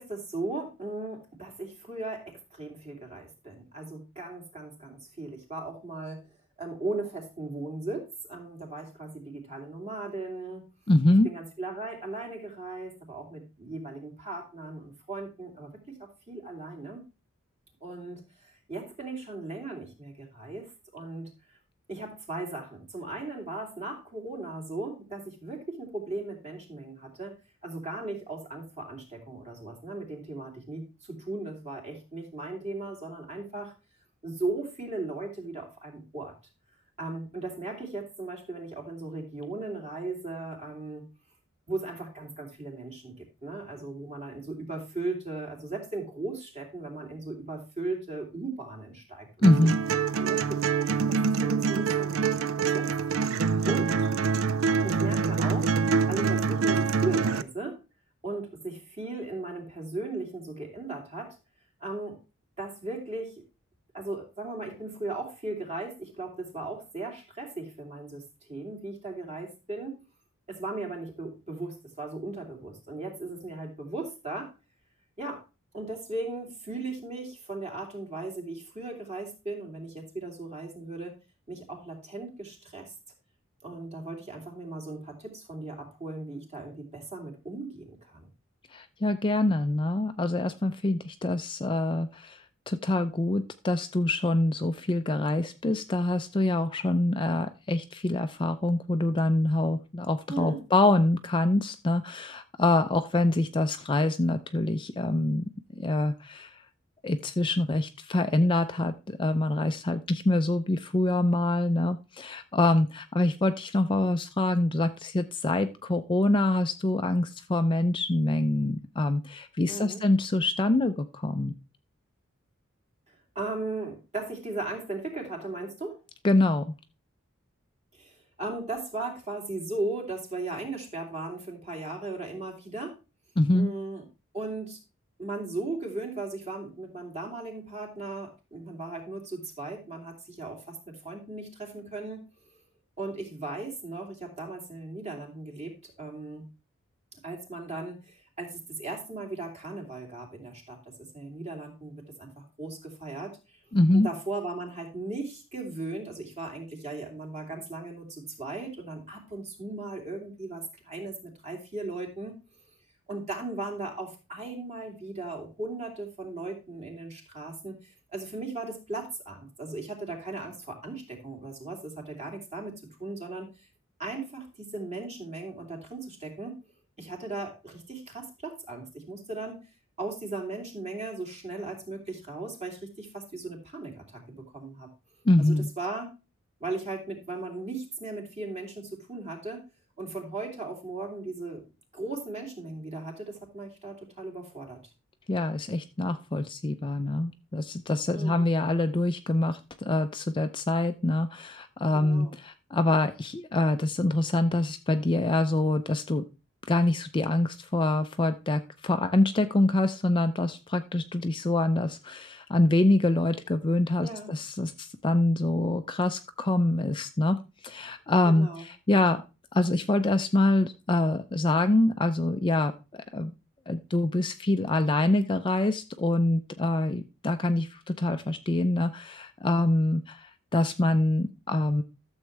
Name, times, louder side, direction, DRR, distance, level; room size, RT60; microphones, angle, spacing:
voice 1, 0.0-6.2 6.6-10.7 11.2-17.0 17.8-21.6 21.9-33.7 34.2-36.3 37.0-41.0 41.7-43.1 43.4-49.3 50.1-52.9 53.6-54.1 54.8-55.8 56.1-57.8 58.2-61.4 61.8-62.2 62.6-63.4 63.9-68.2 68.5-70.0 70.5-74.5 75.2-75.4 75.7-81.1 81.5-82.9 83.6-88.3 100.3-100.6 119.7-120.0 123.3-126.0 127.9-133.0 133.5-134.0 134.3-134.8 135.2-142.2 143.0-146.4 147.2-153.4 153.9-162.3 163.1-173.7 174.0-176.5 177.0-179.6 180.0-184.9 185.4-186.1 186.6-189.6 190.0-191.6 191.9-194.8 198.1-198.5 201.9-202.3 214.0-214.3 218.2-218.7, right 2 dB, 35° right, 1 dB, 3.0 m, -37 dB
voice 2, 10.9-11.3 49.4-49.8 88.7-105.5 105.8-106.6 107.0-121.5 126.2-126.6 133.4-133.7 153.7-154.1 185.3-185.7 195.3-206.3 206.7-217.4 217.6-219.2 219.5-223.3 223.7-231.8, left 2 dB, 25° left, 9 dB, 0.5 m, -25 dB
sound 1, 49.4-57.4, right 5 dB, 75° right, 0.5 m, -25 dB
12.5 x 7.3 x 3.3 m, 0.29 s
head